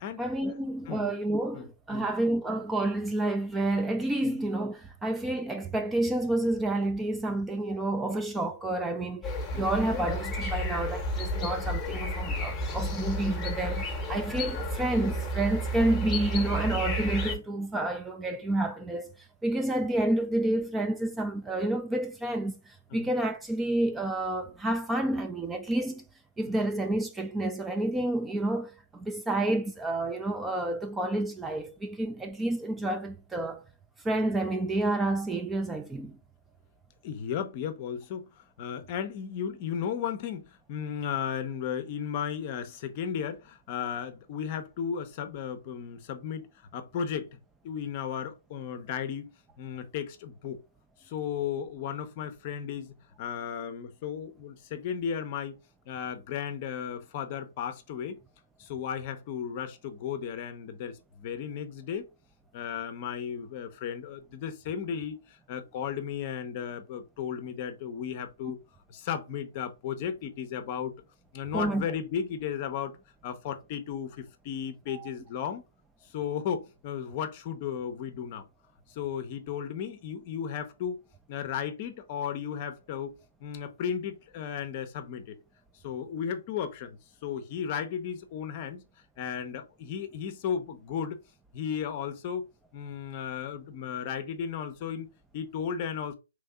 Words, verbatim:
I And mean, mm, uh, you know, having a college life where at least, you know, I feel expectations versus reality is something, you know, of a shocker. I mean, we all have understood by now that it is not something of a, of movies, but then I feel friends, friends can be, you know, an alternative to, uh, you know, get you happiness. Because at the end of the day, friends is some, uh, you know, with friends, we can actually uh, have fun. I mean, at least if there is any strictness or anything, you know, besides uh, you know uh, the college life, we can at least enjoy with the friends. I mean, they are our saviors, I feel. Yep, yep. Also, uh, and you you know one thing, mm, uh, and, uh, in my uh, second year, uh, we have to uh, sub, uh, um, submit a project in our uh, diary mm, text book. So one of my friend is um, so second year my uh, grandfather passed away. So I have to rush to go there, and there's very next day. Uh, my uh, friend uh, the same day he uh, called me and uh, p- told me that we have to submit the project. It is about uh, Oh not my god. very big. It is about uh, forty to fifty pages long. So uh, what should uh, we do now? So he told me you you have to uh, write it, or you have to mm, print it and uh, submit it. So we have two options. So he write it his own hands, and he he's so good. He also mm, uh, m- write it in also in he told, and also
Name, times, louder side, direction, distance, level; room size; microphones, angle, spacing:
voice 1, 0.2-19.1 19.4-26.0 26.4-33.6 34.0-36.2 71.5-71.9 74.9-75.1, right 1 dB, 10° right, 0.4 m, -29 dB
voice 2, 1.5-2.1 4.2-4.3 9.5-9.7 22.9-23.1 26.5-26.6 37.0-47.3 47.6-49.3 49.6-50.6 51.0-55.6 55.9-58.2 58.6-62.1 62.5-68.6 68.9-70.9 71.3-72.9 73.2-75.6 76.1-78.5 78.9-81.0 81.3-83.1 83.4-85.4 85.8-88.8 89.2-91.2 91.5-92.5 92.7-96.1, left 8 dB, 40° left, 0.6 m, -35 dB
sound 1, 9.2-17.4, equal, 15° left, 0.9 m, -32 dB
3.1 x 2.6 x 3.5 m
hypercardioid pair, 130°, 0 cm